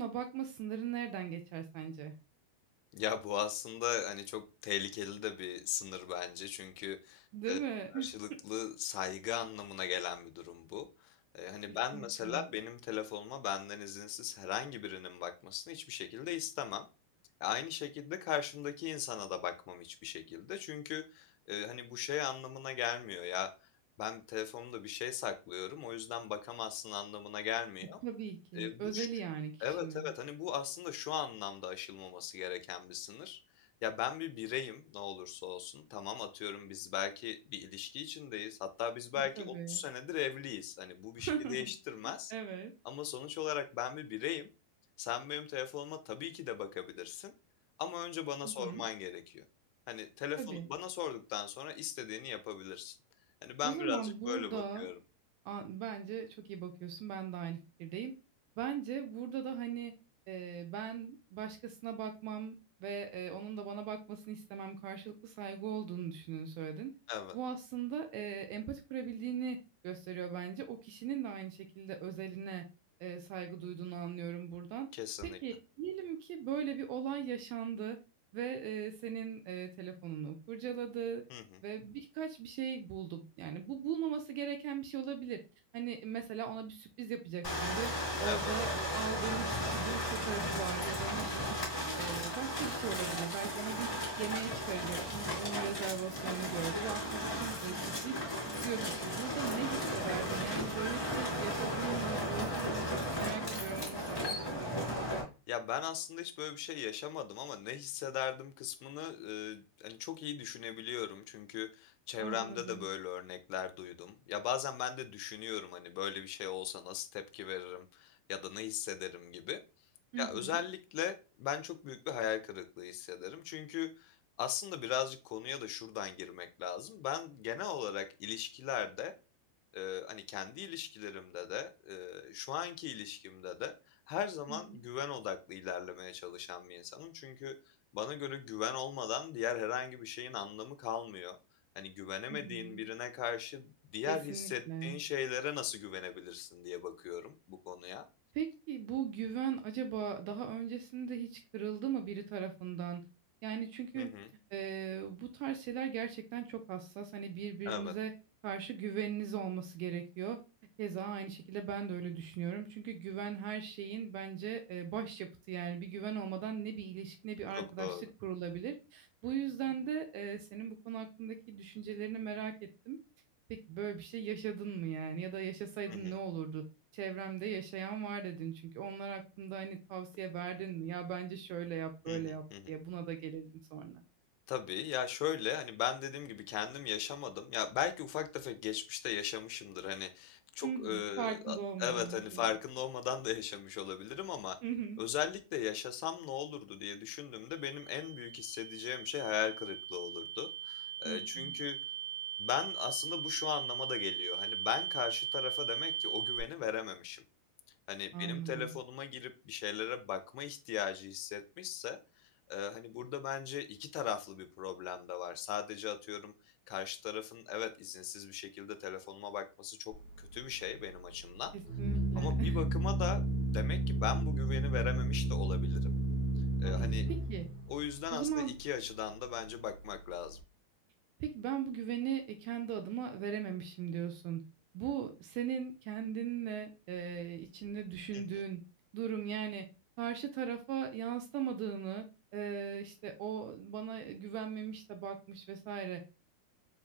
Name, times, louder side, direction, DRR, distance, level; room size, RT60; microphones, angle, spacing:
voice 1, 0.0-2.1 7.3-8.1 11.9-12.5 28.0-30.1 39.2-39.8 41.2-41.6 42.3-42.7 48.4-48.8 50.4-50.7 53.6-54.9 55.5-58.1 58.6-59.9 60.3-66.9 67.3-69.6 69.8-72.6 73.0-74.9 75.2-78.0 78.3-81.2 81.6-85.4 85.7-87.9 88.2-91.6 92.0-93.9 94.2-98.2 98.6-102.8 103.2-104.9 112.2-112.9 120.1-120.6 134.5-134.8 142.3-142.9 144.1-145.0 148.4-153.0 153.4-154.1 154.5-158.1 158.4-160.4 160.8-173.0 173.5-176.6 176.9-184.0 190.6-192.5 194.6-195.0 201.0-201.6 208.1-208.7 221.8-222.6 226.6-227.5 228.1-228.5 231.2-234.4 234.7-238.6 238.9-239.7 240.0-242.1 242.3-246.0, right 9 dB, 80° right, 7 dB, 2.2 m, -39 dB
voice 2, 2.9-7.6 7.9-16.9 17.4-23.5 24.0-28.0 28.6-29.1 29.6-42.3 42.9-44.5 45.0-47.3 47.8-49.5 49.9-53.0 53.4-55.0 67.1-67.4 74.9-75.4 81.3-81.4 88.2-88.5 97.6-97.9 105.1-119.6 120.2-129.1 129.7-133.7 134.1-137.6 137.9-141.4 141.8-148.1 154.0-154.3 157.7-157.9 167.5-168.0 175.9-176.1 182.1-182.7 184.5-194.6 195.0-201.8 202.4-207.2 207.9-212.0 212.5-216.3 216.7-221.5 222.2-225.9 226.6-227.1 227.7-230.4 238.1-238.4, left 11 dB, 90° left, 9 dB, 2.6 m, -39 dB
sound 1, 87.4-105.2, equal, 35° left, 0.3 m, -36 dB
sound 2, 197.5-206.4, right 10 dB, 60° right, 2.3 m, -39 dB
Organ, 219.9-230.4, right 2 dB, 45° right, 1.3 m, -33 dB
7.1 x 2.7 x 2.3 m, 0.31 s
omnidirectional pair, 4.6 m